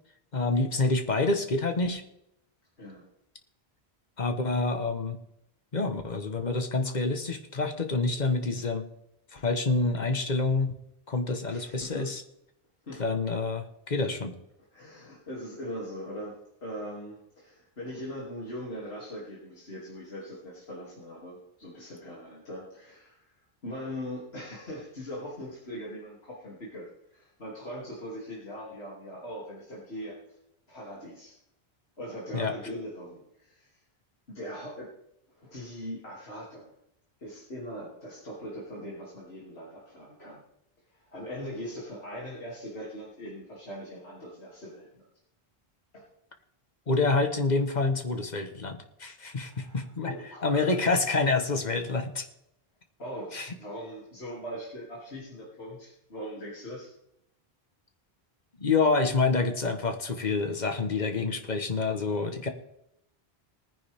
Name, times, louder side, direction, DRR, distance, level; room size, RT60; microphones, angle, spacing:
voice 1, 0.3-2.0 4.2-5.2 5.7-8.9 9.3-10.8 11.1-12.2 13.0-14.3 32.3-32.6 46.9-50.1 50.4-52.2 53.3-53.5 58.6-62.5, left 3 dB, 45° left, 7 dB, 1.3 m, -27 dB
voice 2, 11.5-12.1 12.8-13.0 14.7-30.4 30.7-31.4 32.0-33.8 34.3-34.9 35.3-36.7 37.2-40.4 40.9-45.0 45.9-46.0 49.3-51.0 53.0-56.9, equal, 80° left, -5 dB, 2.9 m, -41 dB
19.0 x 9.9 x 3.5 m, 0.80 s
omnidirectional pair, 1.1 m